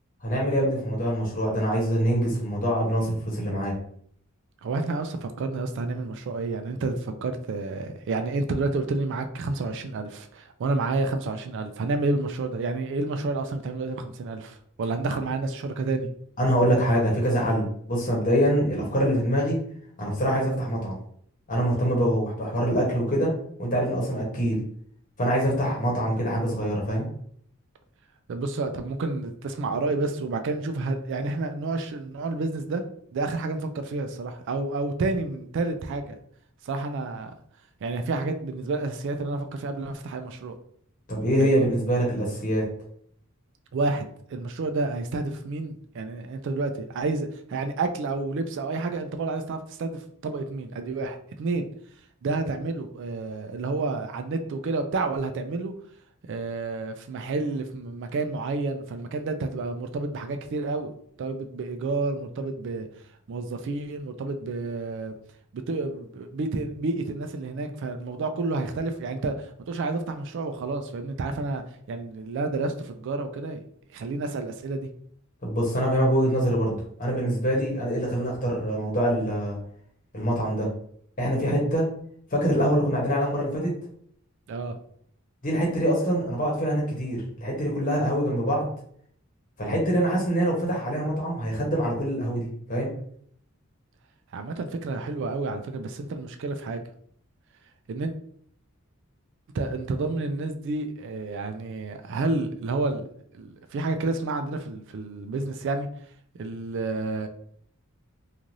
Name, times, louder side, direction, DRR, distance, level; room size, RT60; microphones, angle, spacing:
voice 1, 0.2-3.8 15.1-15.2 16.4-19.6 20.0-21.0 21.5-23.3 23.6-24.6 25.2-27.1 41.1-42.7 75.4-79.6 80.1-80.7 81.2-81.9 82.3-83.7 85.4-88.7 89.6-92.9, equal, 40° left, -3 dB, 1.0 m, -24 dB
voice 2, 4.6-16.1 28.3-32.8 33.1-36.2 36.6-37.3 37.8-40.5 41.4-41.7 43.7-51.7 52.2-55.7 56.3-62.9 63.3-65.1 65.5-71.6 71.9-73.6 73.9-74.9 84.5-84.8 94.3-96.8 97.9-98.1 99.5-103.0 103.3-105.9 106.4-107.3, right 3 dB, 60° right, 7 dB, 0.3 m, -30 dB
3.1 x 2.4 x 2.6 m, 0.63 s
head